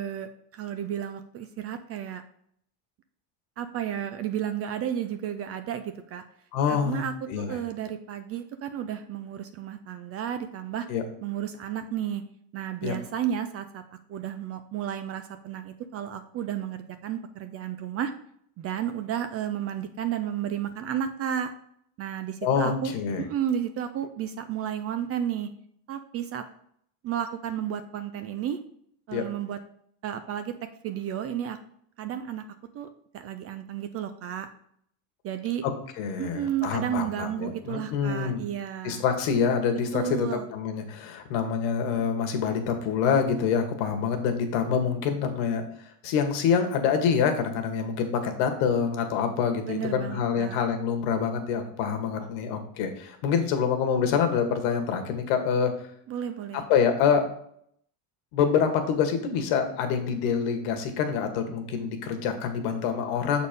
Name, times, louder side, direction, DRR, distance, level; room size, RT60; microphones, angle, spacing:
voice 1, 0.0-2.2 3.6-6.2 6.7-10.9 11.2-12.2 12.5-13.8 14.1-18.1 18.6-21.5 22.0-22.9 23.2-25.5 25.9-26.4 27.0-28.6 29.1-29.6 30.0-30.5 30.8-31.6 32.0-32.4 32.7-32.9 33.1-34.5 35.2-35.6 36.2-39.0 39.9-40.5 49.6-50.6 56.1-56.6, right 9 dB, 30° right, 10 dB, 0.4 m, -32 dB
voice 2, 6.5-7.6 10.9-11.0 12.8-12.9 22.4-23.2 29.1-29.2 35.6-35.7 36.0-38.4 38.8-45.6 46.0-55.7 56.7-57.2 58.3-63.5, left 6 dB, 70° left, 6 dB, 1.6 m, -26 dB
6.9 x 4.4 x 5.1 m, 0.68 s
supercardioid pair, 135°, 48 cm